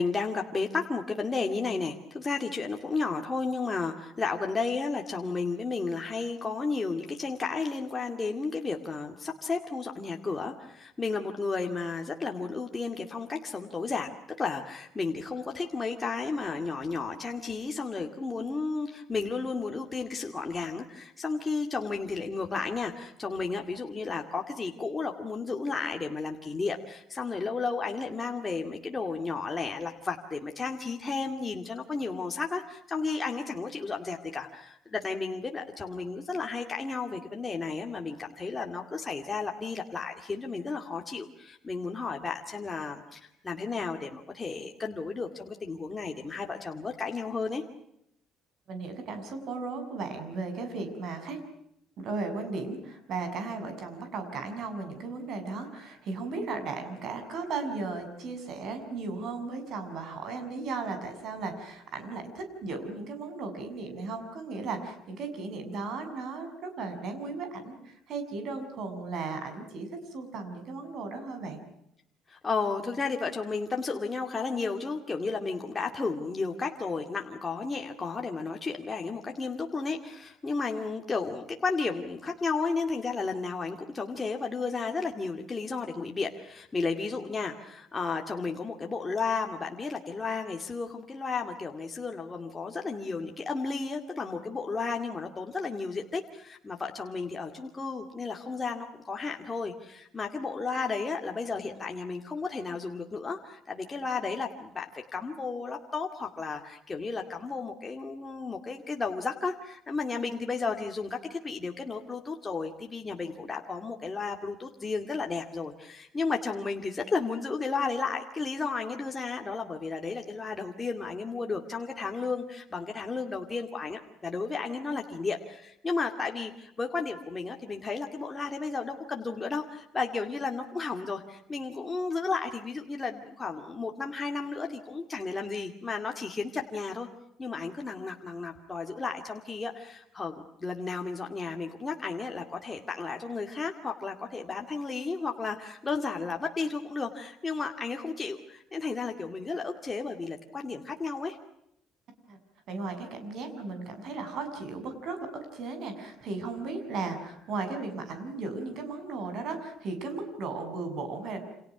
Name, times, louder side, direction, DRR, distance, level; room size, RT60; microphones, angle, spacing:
voice 1, 0.0-47.6 72.3-137.1 137.4-140.3 140.6-151.4, left 4 dB, 20° left, 2 dB, 2.3 m, -33 dB
voice 2, 48.7-51.4 52.0-71.6 152.3-152.4 152.7-161.4, right 3 dB, 55° right, 7 dB, 7.2 m, -36 dB
29.0 x 28.0 x 6.1 m, 0.76 s
cardioid pair, 150°, 0 cm